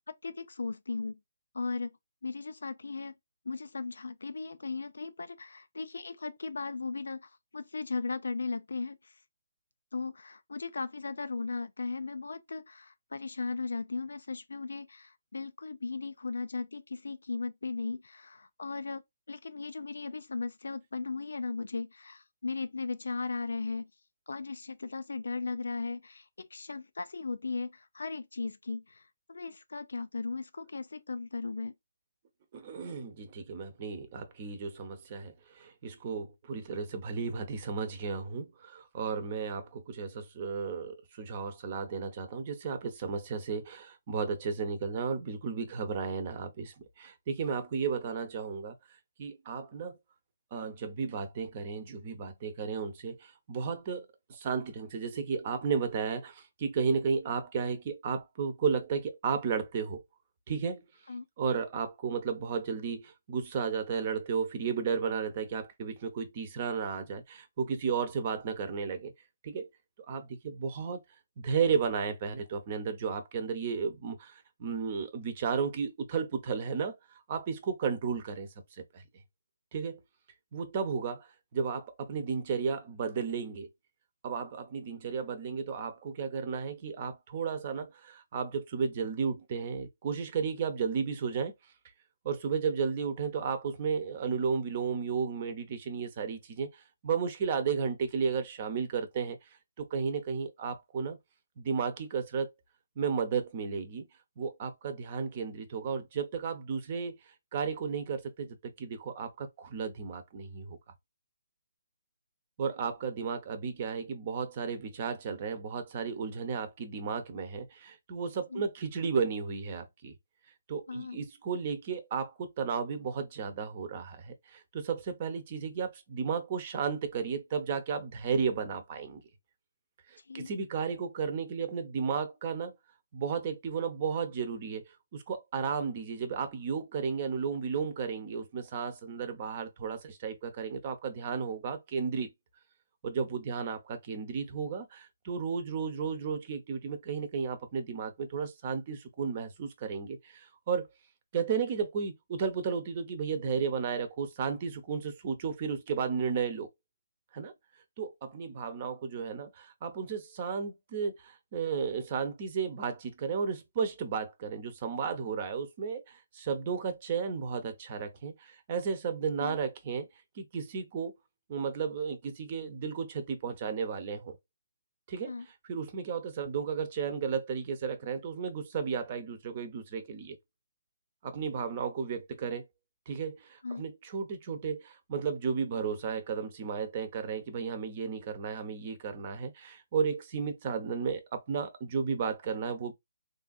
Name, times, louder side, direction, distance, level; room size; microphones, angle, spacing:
voice 1, 0.1-1.2 1.5-2.0 2.2-3.1 3.5-9.1 9.9-19.0 19.3-23.9 24.3-31.7 61.1-61.3 118.5-118.6 120.9-121.2 130.3-130.5 169.4-169.6 175.2-175.5 183.6-183.8, left 4 dB, 80° left, 0.3 m, -37 dB
voice 2, 32.5-48.8 49.2-50.0 50.5-60.0 60.5-60.8 61.4-69.1 69.4-69.7 70.1-71.0 71.4-77.0 77.3-78.5 78.8-79.0 79.7-80.0 80.5-83.7 84.2-91.5 92.2-99.4 99.8-101.2 101.6-102.5 103.0-104.1 104.4-107.2 107.5-110.8 112.6-120.1 120.7-129.2 130.1-132.7 133.1-134.8 135.1-142.3 143.0-150.9 151.3-156.7 157.3-157.5 158.0-170.1 170.4-171.1 171.5-174.4 175.1-175.3 175.7-180.4 181.2-182.7 183.1-192.9, right 6 dB, 35° right, 0.8 m, -33 dB
3.4 x 2.6 x 2.4 m
hypercardioid pair, 155°, 0 cm